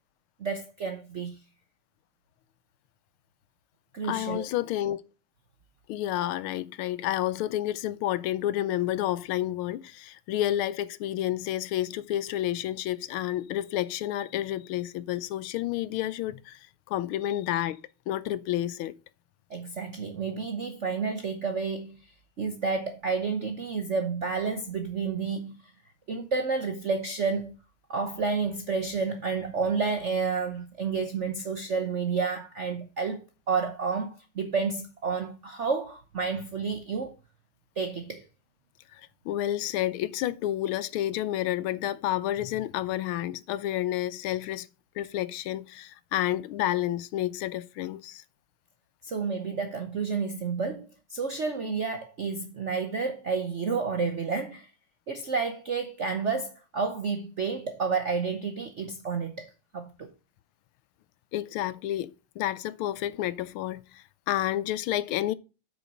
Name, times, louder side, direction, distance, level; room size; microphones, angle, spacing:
voice 1, 0.4-1.4 3.9-4.5 19.5-22.0 22.4-25.5 26.1-27.5 27.9-37.1 37.8-38.2 49.0-54.7 55.1-60.1, right 5 dB, 60° right, 0.7 m, -30 dB
voice 2, 4.0-5.0 5.9-17.8 18.1-19.0 38.9-44.7 45.0-48.2 61.3-65.3, left 13 dB, 80° left, 1.4 m, -30 dB
8.0 x 6.5 x 4.4 m
omnidirectional pair, 2.4 m